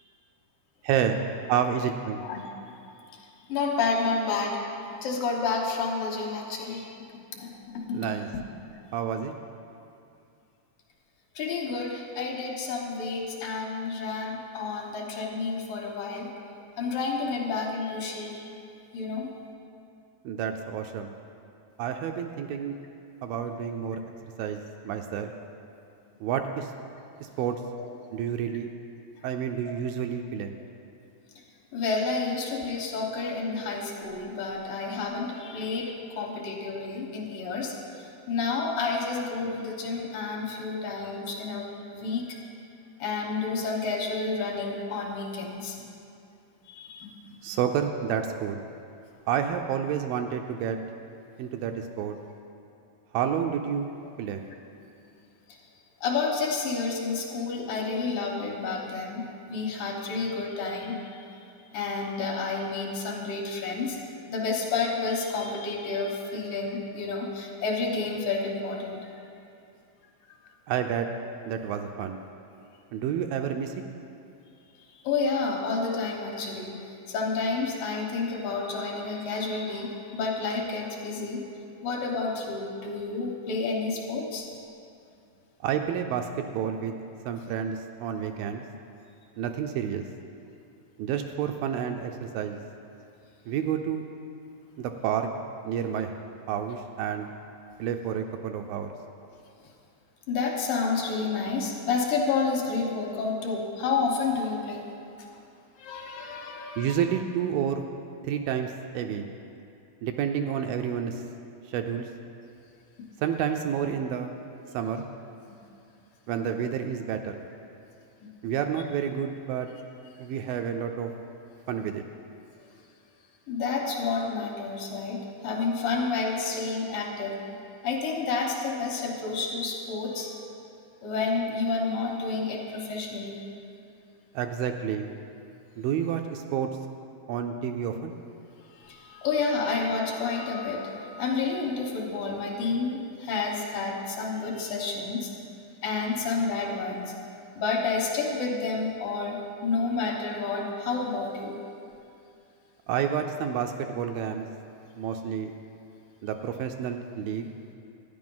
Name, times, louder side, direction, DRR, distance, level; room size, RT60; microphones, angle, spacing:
voice 1, 0.8-1.2 1.5-2.2 7.9-8.3 8.9-9.3 20.3-21.1 21.8-22.8 23.2-24.0 24.4-25.3 26.2-26.7 27.4-27.6 28.1-28.7 29.2-30.5 47.4-48.6 49.3-50.8 51.4-52.2 53.1-53.9 54.2-54.4 70.7-71.1 71.5-72.2 72.9-73.7 85.6-87.0 87.3-88.6 89.4-90.0 91.0-92.6 93.5-94.0 94.8-95.3 95.7-96.1 96.5-97.3 97.8-98.9 106.8-107.8 108.2-109.2 110.0-111.2 111.7-112.1 113.2-114.3 114.7-115.1 116.3-117.3 118.4-119.7 120.2-121.1 121.7-122.0 134.3-135.1 135.8-136.7 137.3-138.2 152.9-154.5 155.0-155.5 156.2-157.5, right 8 dB, 80° right, 5 dB, 2.2 m, -29 dB
voice 2, 3.5-4.6 4.9-6.9 7.3-8.1 11.4-16.3 16.8-18.6 18.9-19.3 27.8-27.9 31.7-41.6 41.9-42.4 43.0-45.8 46.7-47.4 56.0-61.3 61.7-64.0 64.3-69.1 74.9-81.4 81.8-84.5 100.3-104.9 105.8-107.0 115.5-115.6 123.5-127.4 127.8-130.3 131.0-133.5 138.7-145.3 145.8-147.1 147.6-151.6, left 4 dB, 70° left, 0 dB, 2.6 m, -30 dB
13.0 x 9.7 x 5.5 m, 2.6 s
omnidirectional pair, 4.4 m